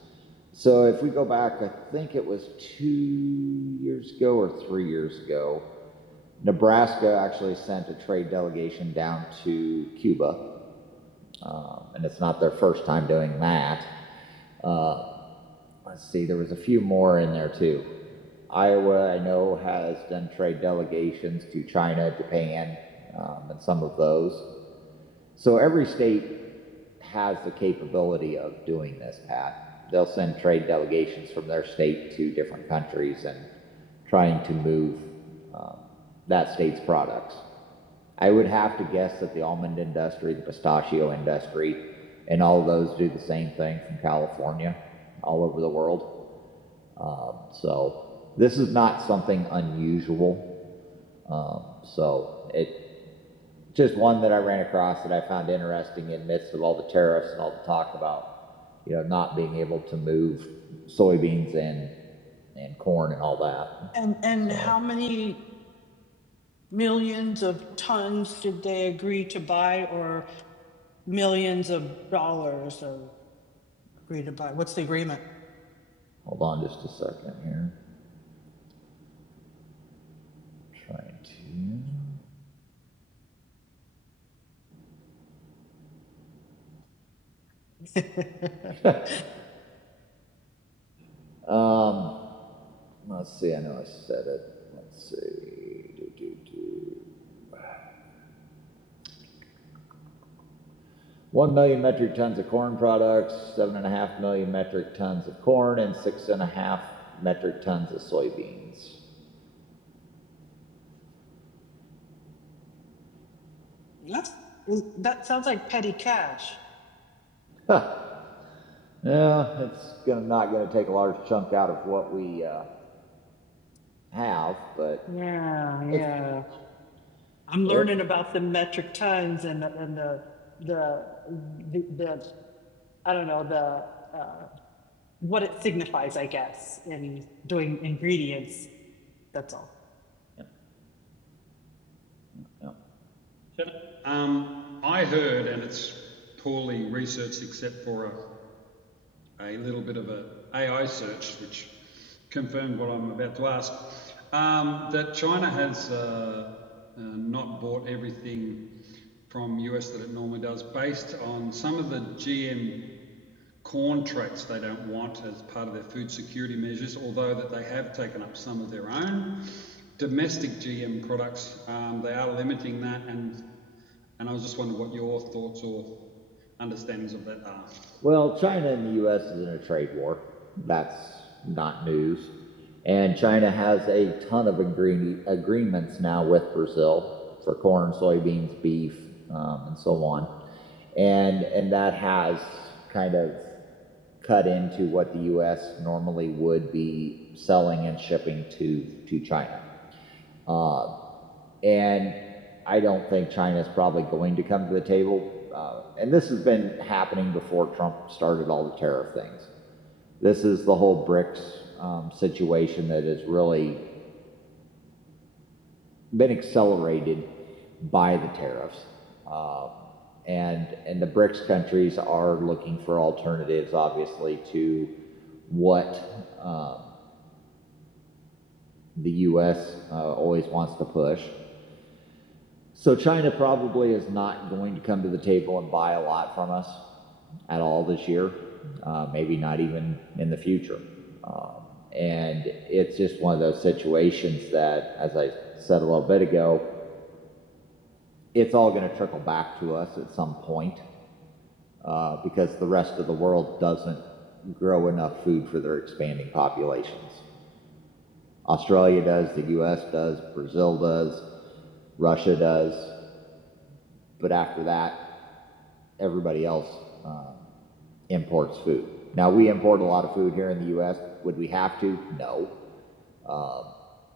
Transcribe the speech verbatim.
So if we go back, I think it was two years ago or three years ago, Nebraska actually sent a trade delegation down to Cuba. Um, and it's not their first time doing that. Uh, let's see, there was a few more in there too. Iowa, I know, has done trade delegations to China, Japan, um, and some of those. So every state has the capability of doing this, Pat. They'll send trade delegations from their state to different countries and trying to move um, that state's products. I would have to guess that the almond industry, the pistachio industry, and all of those do the same thing from California all over the world. Um, so this is not something unusual. Um, so it just one that I ran across that I found interesting in the midst of all the tariffs and all the talk about, you know, not being able to move soybeans and and corn and all that. And and so, how many millions of tons did they agree to buy, or millions of dollars or agree to buy? What's the agreement? Hold on just a second here. Trying to. um, let's see. I know I said it. Let's see. Do, do, do. One million metric tons of corn products, seven and a half million metric tons of corn, and six and a half metric tons of soybeans. That's that sounds like petty cash. Huh. Yeah, it's gonna, not going to take a large chunk out of what we uh, have, but yeah, yeah. I'm learning it, about the metric tons and the, and the the the, the I don't know the uh, what it signifies, I guess, in doing ingredients. That's all. Yeah. Yeah. So, um, I heard, and it's poorly researched except for a, a little bit of a A I search, which confirmed what I'm about to ask, um, that China has uh, uh, not bought everything from U S that it normally does, based on some of the G M corn traits they don't want as part of their food security measures, although that they have taken up some of their own domestic G M products. Um, they are limiting that, and and I was just wondering what your thoughts or understandings of that are. Well, China and the U S is in a trade war. That's not news. And China has a ton of agree agreements now with Brazil for corn, soybeans, beef, um, and so on. And, and that has kind of cut into what the U S normally would be selling and shipping to, to China. Uh, and I don't think China is probably going to come to the table. Uh, and this has been happening before Trump started all the tariff things. This is the whole BRICS um, situation that has really been accelerated by the tariffs. Uh, and, and the BRICS countries are looking for alternatives, obviously, to what um, the U S uh, always wants to push. So China probably is not going to come to the table and buy a lot from us at all this year, uh, maybe not even in the future. Um, and it's just one of those situations that, as I said a little bit ago, it's all going to trickle back to us at some point uh, because the rest of the world doesn't grow enough food for their expanding populations. Australia does, the U S does, Brazil does, Russia does, but after that, everybody else uh, imports food. Now, we import a lot of food here in the U S. Would we have to? No. Uh,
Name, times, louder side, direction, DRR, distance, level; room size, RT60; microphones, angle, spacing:
voice 1, 0.5-5.6 6.4-10.4 11.4-13.8 14.1-15.0 15.8-17.9 18.5-22.8 23.1-24.4 25.4-26.2 27.0-29.5 29.9-33.4 34.1-35.0 35.5-35.8 36.3-37.4 38.2-41.7 42.3-44.7 45.2-46.0 47.0-47.9 48.4-50.4 51.3-52.7 53.7-58.2 58.9-60.5 60.9-61.9 62.6-63.9 64.5-64.7 76.3-77.7 80.7-82.2 88.8-88.9 91.5-92.1 93.0-94.4 94.7-96.9 97.5-97.9 101.3-106.8 107.2-109.0 117.7-117.8 119.0-122.6 124.1-125.0 125.9-126.0 127.7-127.8 142.4-142.7 178.0-180.2 180.6-182.3 182.8-187.0 187.5-193.3 194.2-199.6 199.9-200.9 201.6-202.1 202.7-205.2 205.5-209.3 210.2-213.8 216.1-217.2 217.8-218.8 219.3-219.7 220.2-224.9 225.5-226.0 226.4-226.8 229.0-231.3 232.8-236.8 237.5-238.3 238.6-240.8 241.2-241.6 241.9-246.6 248.3-250.7 251.8-254.0 254.4-257.2 258.4-261.2 262.0-262.9 264.2-264.9 266.0-266.8 267.0-267.4 268.1-268.9 269.1-271.0 271.2-272.5 273.2-273.6, right 2 dB, 30° right, 9 dB, 0.5 m, -25 dB
voice 2, 63.9-65.4 66.7-70.4 71.1-73.1 74.1-75.2 87.9-88.7 89.1-89.2 114.0-114.3 114.7-116.6 125.1-126.4 127.5-130.2 130.6-132.2 133.0-133.9 134.1-134.5 135.2-136.5 136.9-138.5 139.3-139.7, left 3 dB, 40° left, 12 dB, 0.6 m, -28 dB
voice 3, 144.0-144.5 144.8-145.9 146.4-148.2 149.4-150.3 150.5-151.7 151.9-156.5 157.0-158.9 159.3-162.8 163.6-173.3 174.2-175.9 176.6-177.9, right 2 dB, 55° right, 6 dB, 1.5 m, -30 dB
25.0 x 24.5 x 6.2 m, 2.2 s
head